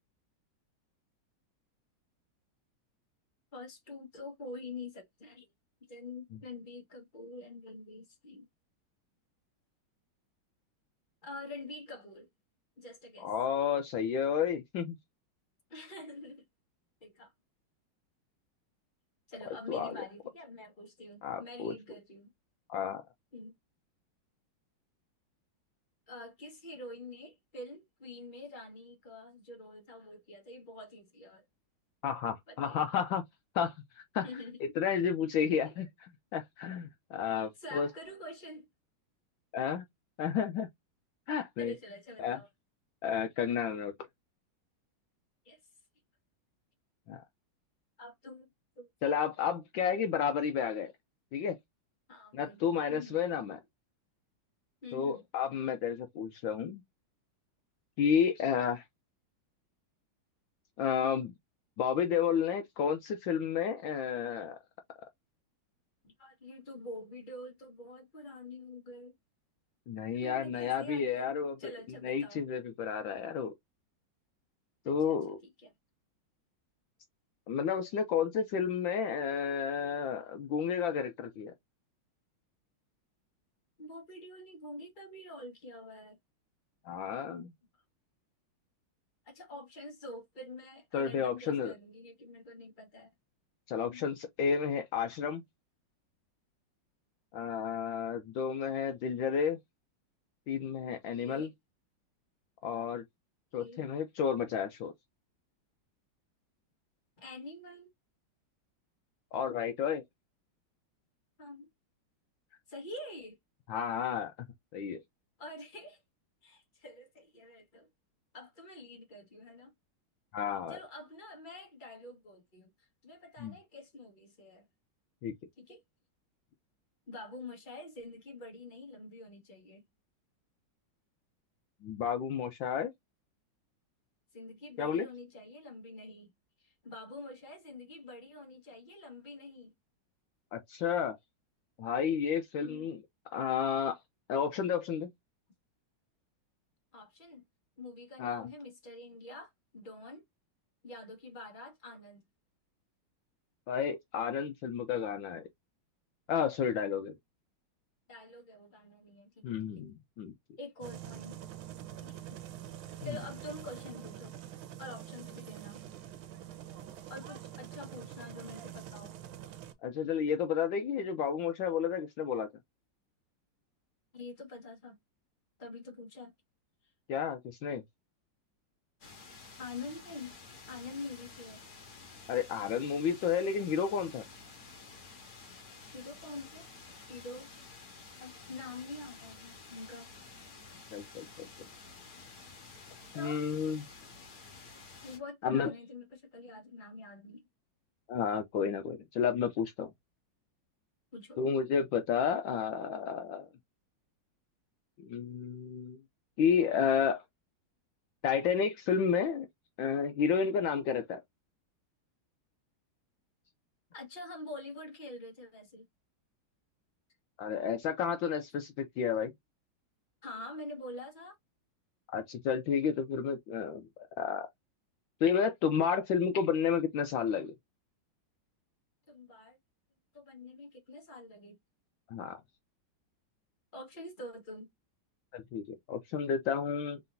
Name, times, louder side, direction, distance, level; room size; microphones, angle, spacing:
voice 1, 3.5-5.5 5.9-8.5 11.2-12.3 12.8-13.3 15.7-16.4 17.0-17.3 19.3-22.3 23.3-23.5 26.1-31.4 32.5-32.8 34.2-34.6 35.2-35.7 37.6-38.7 41.6-42.5 45.4-45.6 48.0-48.5 48.8-48.9 52.1-52.6 52.9-53.2 54.8-55.2 66.0-69.1 70.1-72.4 74.8-75.2 75.6-75.7 83.8-86.2 89.3-93.1 93.8-94.1 101.2-101.5 103.6-103.9 107.2-107.9 111.4-111.7 112.7-113.4 115.4-116.0 116.4-117.9 118.3-119.7 120.7-122.7 123.0-124.7 125.6-125.8 127.1-129.8 134.3-136.3 136.6-139.7 142.6-142.9 146.9-147.4 147.8-150.2 150.8-152.2 158.1-159.8 160.6-161.4 162.0-162.2 163.0-164.3 164.8-165.8 167.1-169.2 174.1-175.0 175.6-176.3 179.6-180.3 180.7-181.6 185.9-186.6 187.1-187.5 188.2-190.1 193.1-193.4 195.0-197.5 201.1-201.4 213.9-215.9 220.2-221.3 229.1-229.6 230.1-231.6 233.7-234.7, left 2 dB, 25° left, 1.5 m, -46 dB
voice 2, 13.2-15.0 19.7-19.9 21.2-21.7 22.7-23.0 32.0-33.2 33.5-33.7 34.1-34.3 34.8-35.9 36.3-37.9 39.5-39.8 40.2-40.7 41.3-41.7 42.2-42.4 43.0-43.9 47.1-47.2 49.0-50.9 51.3-51.6 52.3-53.6 54.9-56.8 58.0-58.8 60.8-61.3 61.8-64.6 69.9-71.5 72.0-73.5 74.9-75.4 77.5-81.5 86.9-87.5 90.9-91.7 93.7-95.4 97.3-99.6 100.5-101.5 102.6-103.0 103.5-104.9 109.3-110.0 113.7-114.5 114.7-115.0 120.3-120.8 123.4-123.6 125.2-125.3 131.8-132.9 134.8-135.1 140.5-141.2 141.8-143.0 143.3-144.0 144.3-145.1 148.2-148.5 153.7-155.5 156.3-157.1 159.4-160.3 163.1-163.2 169.8-172.5 177.1-177.8 182.3-184.2 190.9-191.5 193.1-193.8 195.4-195.7 198.1-199.9 201.4-203.5 205.0-206.0 206.4-207.2 208.2-209.5 209.8-211.2 217.4-219.3 222.1-223.8 224.2-224.5 225.2-227.5 232.1-232.4 235.3-237.0, left 7 dB, 75° left, 1.3 m, -31 dB
sound 1, 160.8-169.7, right 11 dB, 80° right, 1.6 m, -46 dB
sound 2, 179.0-195.2, left 4 dB, 50° left, 1.8 m, -52 dB
4.0 x 3.9 x 2.6 m
omnidirectional pair, 2.3 m